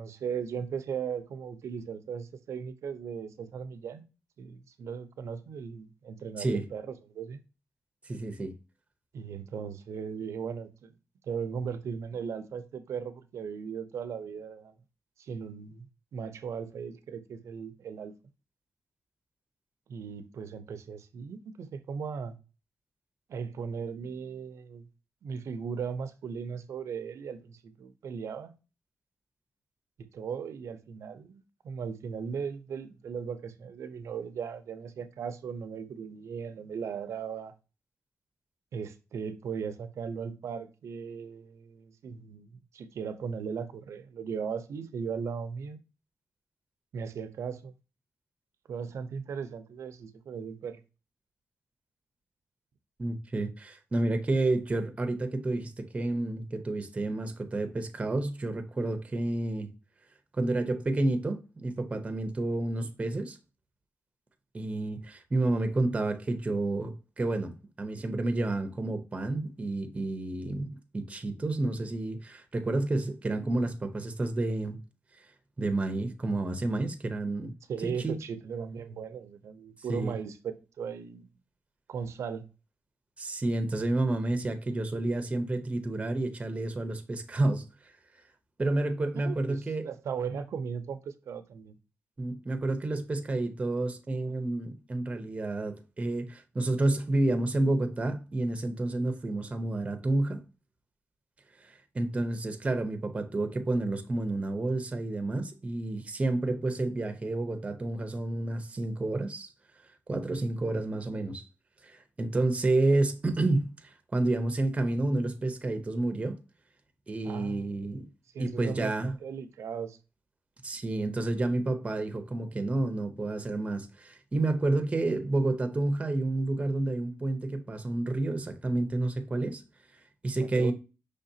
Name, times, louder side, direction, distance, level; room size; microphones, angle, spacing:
voice 1, 0.0-4.0 4.4-7.4 9.1-10.9 11.2-14.7 15.2-18.1 19.9-22.4 23.3-24.9 25.2-28.5 30.1-37.5 38.7-45.8 46.9-47.7 48.7-50.8 77.7-81.4 81.9-82.4 89.1-91.7 117.2-117.7 118.3-120.0 130.4-130.7, right 6 dB, 85° right, 0.5 m, -37 dB
voice 2, 8.1-8.5 53.0-59.7 60.3-63.4 64.5-74.8 75.6-77.6 77.8-78.2 79.9-80.1 83.2-87.6 88.6-89.9 92.2-100.4 101.7-109.5 110.1-111.4 111.8-116.4 117.1-118.1 118.4-119.1 120.6-129.6 130.2-130.7, right 2 dB, 25° right, 0.7 m, -30 dB
5.7 x 3.4 x 2.6 m
wide cardioid pair, 110°, 5 cm